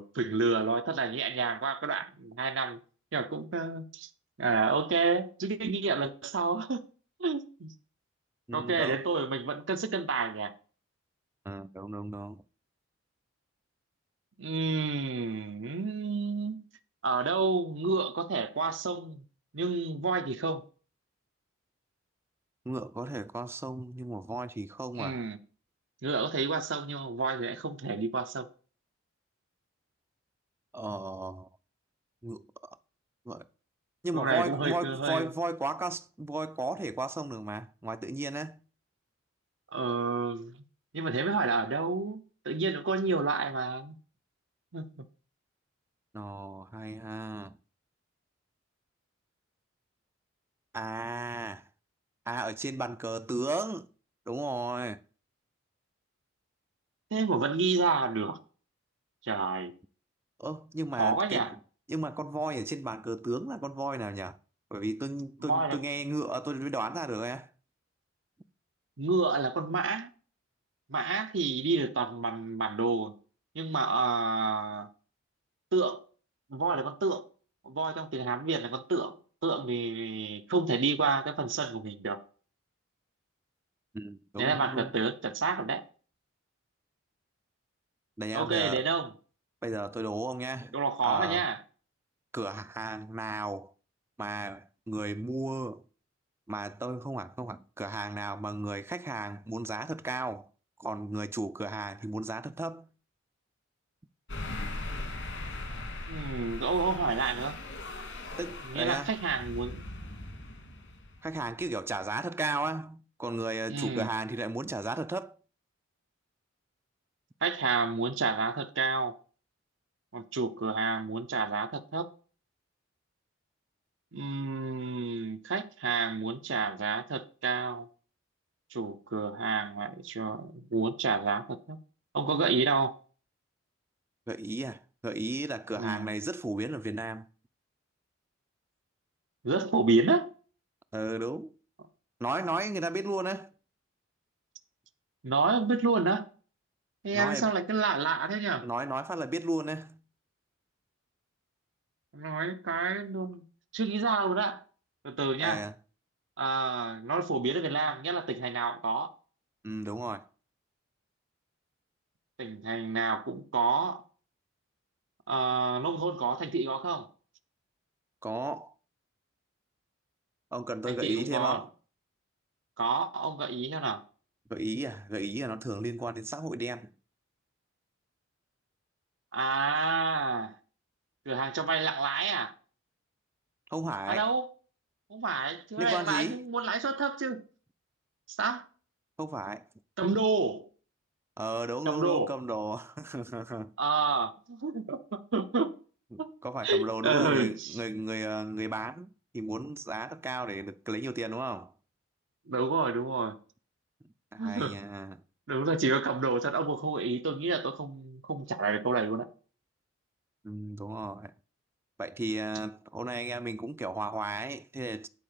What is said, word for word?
phình lừa nói thật là nhẹ nhàng qua cái đoạn hai năm, nhưng mà cũng à, ok, chứ kinh nghiệm lần sau. Ừ, Ok, đúng. đến tôi mình vẫn cân sức cân tài nhỉ. À, đúng đúng đúng. Ừm, Ở đâu ngựa có thể qua sông nhưng voi thì không? Ngựa có thể qua sông nhưng mà voi thì không à? Ừm, Ngựa có thể đi qua sông nhưng mà voi thì lại không thể đi qua sông. Ờ, ngựa, ngựa. Nhưng mà Câu này voi cũng hơi voi voi hơi voi quá ca, voi có thể qua sông được mà, ngoài tự nhiên ấy. ờ, nhưng mà thế mới hỏi là ở đâu, tự nhiên nó có nhiều loại mà. Ồ, hay ha. À, à ở trên bàn cờ tướng. Đúng rồi. Thế mà vẫn nghĩ ra được, trời, Ơ nhưng khó mà quá nhỉ. cái nhưng mà con voi ở trên bàn cờ tướng là con voi nào nhỉ? Bởi vì tôi tôi Voi tôi là nghe ngựa tôi mới đoán ra được ấy. ngựa là con mã. Mã thì đi được toàn bản bản đồ, nhưng mà ờ, tượng, voi là con tượng. Voi trong tiếng Hán Việt là con tượng. Tượng thì không thể đi qua cái phần sân của mình được. Ừ, Đấy đúng là đúng bạn cờ đúng. tướng chuẩn xác rồi đấy. Đây nhá, Ok, bây giờ đến ông. bây giờ tôi đố ông nhé. Câu là khó rồi Ờ, nhá. cửa hàng nào mà người mua mà tôi không hẳn không hẳn cửa hàng nào mà người khách hàng muốn giá thật cao, còn người chủ cửa hàng thì muốn giá thật thấp. Ừm, ông, ông hỏi lại nữa. Tức Nghĩa đây là khách nhá, hàng muốn. khách hàng kiểu kiểu trả giá thật cao á, còn người ờ, chủ cửa Ừm, hàng thì lại muốn trả giá thật thấp. Khách hàng muốn trả giá thật cao, còn chủ cửa hàng muốn trả giá thật thấp. Ừm, khách hàng muốn trả giá thật cao, chủ cửa hàng lại cho muốn trả giá thật thấp. Ông có gợi ý đâu? Gợi ý à? Gợi ý là cửa hàng này Ừm, rất phổ biến ở Việt Nam. Rất phổ biến á. Ờ đúng, nói nói người ta biết luôn á. Nói ông biết luôn á. Em nói sao lại cứ lạ lạ thế nhỉ? nói nói phát là biết luôn á. Nói cái luôn chưa nghĩ ra luôn á. Từ từ nha. À, À, nó phổ biến ở Việt Nam, nghĩa là tỉnh thành nào cũng có. ừ, đúng rồi. Tỉnh thành nào cũng có. À, nông thôn có, thành thị có không? Có. Ông cần tôi Thành gợi thị ý cũng thêm có. không? Có, ông gợi ý xem nào. Gợi ý à? Gợi ý là nó thường liên quan đến xã hội đen. À, cửa hàng cho vay nặng lãi à? Không À phải. đâu, không phải chứ, Liên quan nặng lãi gì? nhưng muốn lãi suất thấp chứ. Sao? Không phải. Cầm đồ. Ờ đúng Cầm đúng đúng, đồ. cầm đồ. À. Có phải cầm đồ đúng rồi, Ừ, người người người ờ, người bán thì muốn giá thật cao để được lấy nhiều tiền đúng không? đúng rồi, đúng rồi. Hay nha. Đúng là chỉ có cầm đồ thật, ông mà không gợi ý tôi nghĩ là tôi không không trả lời được câu này luôn á. Ừ, đúng rồi. Vậy thì ờ, hôm nay anh em mình cũng kiểu hòa hòa ấy, thế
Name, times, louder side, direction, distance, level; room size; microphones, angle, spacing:
voice 1, 0.0-2.8 3.1-4.1 4.4-6.8 7.2-7.7 8.5-10.5 14.4-16.7 17.0-19.2 19.5-20.6 24.9-25.4 26.0-28.5 34.1-35.3 39.7-40.6 40.9-44.0 44.7-44.8 57.1-58.4 59.2-59.7 61.0-61.5 65.4-65.8 69.0-70.1 70.9-73.1 73.5-74.9 75.7-76.0 76.5-77.2 77.6-79.2 79.4-82.2 84.4-85.8 88.3-89.1 90.7-91.6 106.1-107.6 108.7-109.8 113.7-114.1 117.4-119.1 120.1-122.1 124.1-127.9 128.7-131.8 132.1-132.9 135.8-136.1 139.4-140.3 145.2-146.3 147.0-148.7 152.1-153.4 153.7-154.6 155.0-155.6 156.4-159.1 162.4-164.0 165.3-167.1 170.9-171.6 172.8-174.0 179.3-180.5 181.3-182.5 184.1-184.5 185.1-187.4 188.4-188.6 190.0-190.7 191.9-192.3 193.8-195.7 196.2-196.3 196.6-197.8 202.5-203.4 204.4-204.8 205.5-209.3, right 4 dB, 75° right, 0.8 m, -29 dB
voice 2, 8.5-9.0 11.5-12.4 22.7-25.2 30.7-31.5 32.2-32.7 33.3-33.4 34.0-38.6 46.1-47.6 50.7-51.7 52.3-53.9 54.3-55.0 60.4-61.5 61.9-64.4 64.7-67.5 83.9-84.9 88.2-88.8 89.6-90.7 91.0-91.4 92.3-93.7 94.2-95.8 96.5-100.5 100.8-102.9 108.4-109.1 111.2-115.4 134.3-137.3 140.9-141.5 142.2-143.5 147.1-147.5 148.6-150.0 155.4-155.7 159.6-160.3 168.2-168.7 170.5-171.6 174.5-176.9 183.7-184.3 185.8-186.4 189.2-189.7 191.4-193.7 196.1-199.1 199.3-201.7 204.3-205.2 210.4-211.3 212.0-215.1, right 2 dB, 15° right, 0.4 m, -35 dB
sound 1, 104.3-111.6, left 2 dB, 75° left, 2.4 m, -39 dB
10.5 x 4.8 x 6.7 m
head